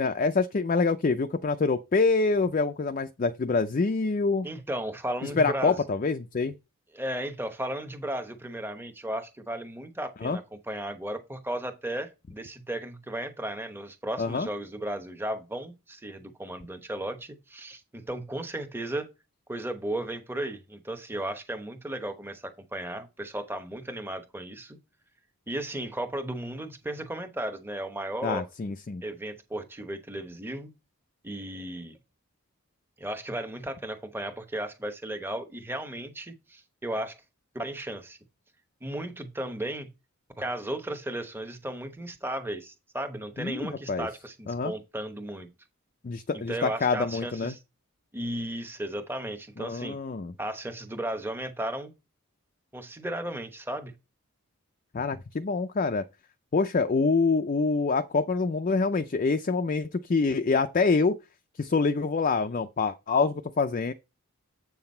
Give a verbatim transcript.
Essa acho que é mais legal o quê? Ver o campeonato europeu, ver alguma coisa mais daqui do Brasil? Então, falando Esperar de Brasil... a Copa, talvez? Não sei. É, então, falando de Brasil, primeiramente, eu acho que vale muito a pena uhum. acompanhar agora, por causa até desse técnico que vai entrar, né? Nos próximos uhum. jogos do Brasil já vão ser do comando do Ancelotti, então, com certeza, coisa boa vem por aí. Então, assim, eu acho que é muito legal começar a acompanhar, o pessoal tá muito animado com isso. E, assim, Copa do Mundo dispensa comentários, né? É o maior ah, sim, sim. evento esportivo e televisivo, e eu acho que vale muito a pena acompanhar, porque eu acho que vai ser legal, e realmente... eu acho que tem chance. Muito também porque as outras seleções estão muito instáveis, sabe? Não tem nenhuma Ih, que está, tipo assim, despontando uhum. muito. Desta então, destacada muito, chances... né? Isso, exatamente. Então, uhum. assim, as chances do Brasil aumentaram consideravelmente, sabe? Caraca, que bom, cara. Poxa, o, o, a Copa do Mundo, realmente, esse é o momento que até eu, que sou leigo, eu vou lá. Não, pausa o que eu tô fazendo.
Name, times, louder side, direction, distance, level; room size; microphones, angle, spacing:
voice 1, 0.0-4.5 5.4-6.5 10.2-10.4 14.2-14.5 28.2-29.0 43.4-44.1 44.5-44.7 46.0-47.5 49.6-50.3 54.9-56.0 56.5-61.2 61.6-63.9, left 4 dB, 35° left, 0.4 m, -26 dB
voice 2, 4.4-5.8 6.9-19.1 19.5-24.8 25.5-28.5 29.0-30.7 31.2-32.0 33.0-37.2 37.5-38.2 38.8-39.9 40.4-45.5 46.3-47.6 48.1-50.0 50.4-51.9 52.7-53.9, right 1 dB, 10° right, 0.9 m, -35 dB
7.8 x 5.8 x 4.3 m
head